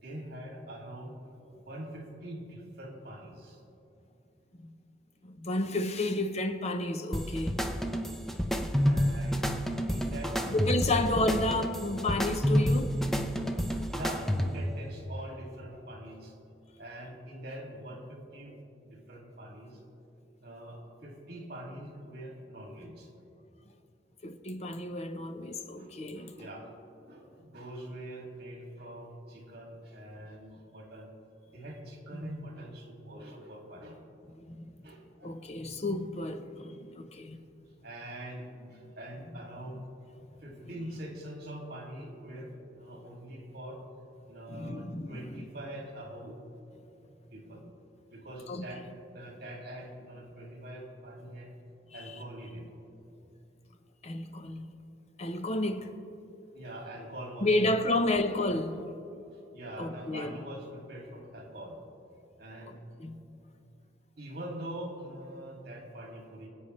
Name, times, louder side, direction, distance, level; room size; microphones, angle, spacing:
voice 1, 0.0-3.6 8.8-9.5 9.9-10.6 10.9-11.0 13.6-16.3 16.8-18.6 18.8-19.8 20.4-23.1 25.8-26.8 27.1-31.1 31.5-34.0 34.8-35.5 36.8-36.9 37.8-39.9 40.4-43.8 44.3-46.4 47.3-47.6 48.1-51.5 51.9-52.7 55.7-55.8 56.5-57.8 59.3-61.8 62.4-62.8 64.2-66.5, right 1 dB, 60° right, 2.5 m, -44 dB
voice 2, 5.2-7.6 10.5-13.0 24.2-26.3 32.1-32.3 34.4-34.6 35.2-37.4 44.5-45.4 48.5-48.6 52.1-52.2 54.0-54.7 55.2-55.9 57.4-58.8 59.8-60.4 63.0-63.2, left 2 dB, 40° left, 0.8 m, -31 dB
sound 1, 7.1-14.7, equal, ahead, 0.7 m, -29 dB
25.0 x 8.8 x 3.3 m
head